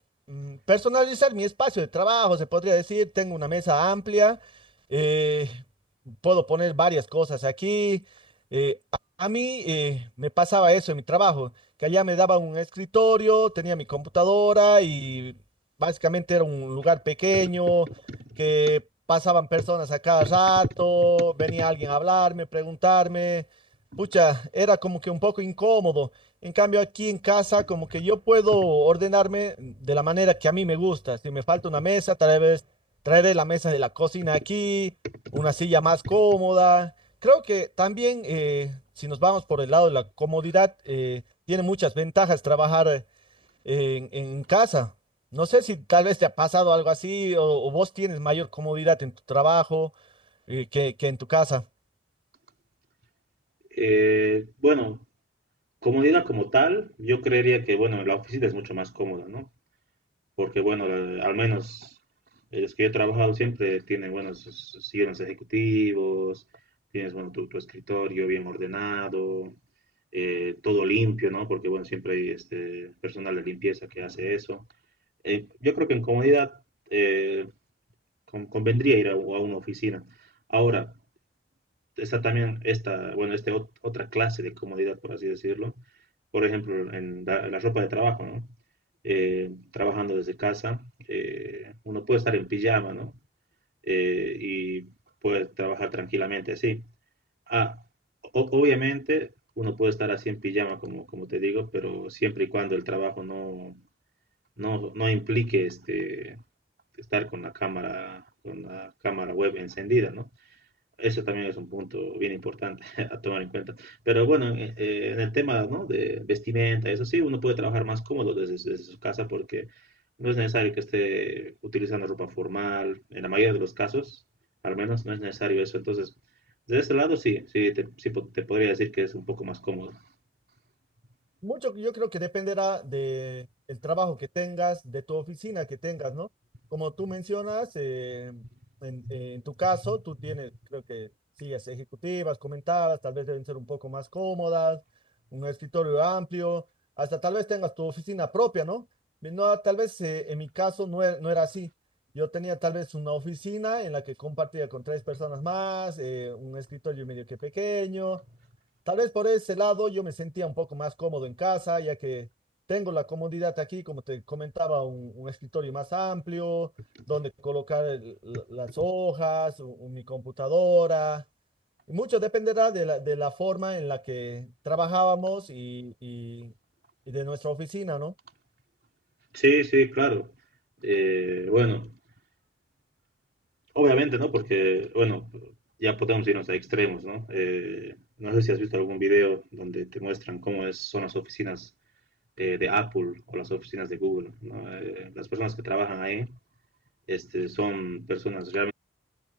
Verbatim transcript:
mm, personalizar mi espacio de trabajo, se podría decir. Tengo una mesa amplia, eh, puedo poner varias cosas aquí. Eh, a, a mí eh, me pasaba eso en mi trabajo, que allá me daba un escritorio, tenía mi computadora y básicamente era un lugar pequeño que pasaban personas a cada rato, venía alguien a hablarme, preguntarme. Pucha, era como que un poco incómodo. En cambio, aquí en casa, como que yo puedo ordenarme de la manera que a mí me gusta. Si me falta una mesa, tal vez traeré la mesa de la cocina aquí, una silla más cómoda. Creo que también, eh, si nos vamos por el lado de la comodidad, eh, tiene muchas ventajas trabajar eh, en, en casa. No sé si tal vez te ha pasado algo así o, o vos tienes mayor comodidad en tu trabajo eh, que, que en tu casa. Eh, bueno, comodidad como tal, yo creería que, bueno, la oficina es mucho más cómoda, ¿no? Porque, bueno, la- al menos eh, los que yo he trabajado siempre tienen, bueno, sus, sus sillones ejecutivos, tienes, bueno, tu, tu escritorio bien ordenado, eh, todo limpio, ¿no? Porque, bueno, siempre hay este personal de limpieza que hace eso. Eh, yo creo que en comodidad eh, con- convendría ir a, a una oficina. Ahora, está también esta, bueno, este ot- otra clase de comodidad, por así decirlo. Por ejemplo, en la, la ropa de trabajo, ¿no? Eh, trabajando desde casa, eh, uno puede estar en pijama, ¿no? Eh, y puede trabajar tranquilamente así. Ah, o- obviamente uno puede estar así en pijama, como, como te digo, pero siempre y cuando el trabajo no, no, no implique este, estar con la cámara, con la cámara web encendida, ¿no? Eso también es un punto bien importante a tomar en cuenta. Pero bueno, eh, eh, en el tema, ¿no? De vestimenta, eso sí, uno puede trabajar más cómodo desde, desde su casa porque no es necesario que esté utilizando ropa formal. En la mayoría de los casos, al menos, no es necesario eso. Entonces, de ese lado sí, sí, te, sí po- te podría decir que es un poco más cómodo. Mucho, yo creo que dependerá de el trabajo que tengas, de tu oficina que tengas, ¿no? Como tú mencionas, eh, en, en tu caso, tú tienes, creo que sillas ejecutivas, comentadas, tal vez deben ser un poco más cómodas, un escritorio amplio, hasta tal vez tengas tu oficina propia, ¿no? No, tal vez eh, en mi caso no era, no era así. Yo tenía tal vez una oficina en la que compartía con tres personas más, eh, un escritorio medio que pequeño. Tal vez por ese lado yo me sentía un poco más cómodo en casa, ya que tengo la comodidad aquí, como te comentaba, un, un escritorio más amplio, donde colocar el- la- las hojas, u- u- mi computadora. Y mucho dependerá de la, de la forma en la que trabajábamos y, y- y de nuestra oficina, ¿no? Sí, sí, claro. Eh, bueno, obviamente, ¿no? Porque, bueno, ya podemos irnos a extremos, ¿no? Eh, no sé si has visto algún video donde te muestran cómo es- son las oficinas eh, de Apple o las oficinas de Google, ¿no? Eh, las personas que trabajan ahí este, son personas realmente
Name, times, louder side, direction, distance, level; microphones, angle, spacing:
voice 1, 0.3-4.4 4.9-5.6 6.1-8.0 8.5-8.8 9.2-11.5 11.8-15.4 15.8-17.9 18.4-18.8 19.1-23.4 24.0-26.1 26.4-32.6 33.0-34.9 35.3-36.9 37.2-41.2 41.5-43.0 43.6-44.9 45.3-49.9 50.5-51.6 131.4-136.3 136.7-138.4 138.8-141.1 141.4-144.8 145.3-146.6 147.0-148.9 149.2-151.7 152.1-158.2 158.9-162.3 162.7-166.7 167.1-171.2 171.9-176.5 177.1-178.1, right 2 dB, 30° right, 4.7 m, -24 dB
voice 2, 53.7-55.0 55.8-59.5 60.4-61.9 62.5-66.4 66.9-69.6 70.1-74.6 75.2-76.6 76.9-77.5 78.3-80.1 80.5-80.9 82.0-85.7 86.3-88.5 89.0-93.2 93.9-94.9 95.2-96.8 97.5-97.8 98.3-99.3 99.6-103.9 104.6-106.4 107.1-110.3 111.0-119.7 120.2-124.2 124.6-126.1 126.7-130.0 139.1-139.2 139.8-140.0 140.3-140.4 168.8-168.9 179.3-180.3 180.8-182.0 183.8-185.5 185.8-191.7 192.4-196.4 197.1-198.7, right 1 dB, 60° right, 3.4 m, -26 dB
head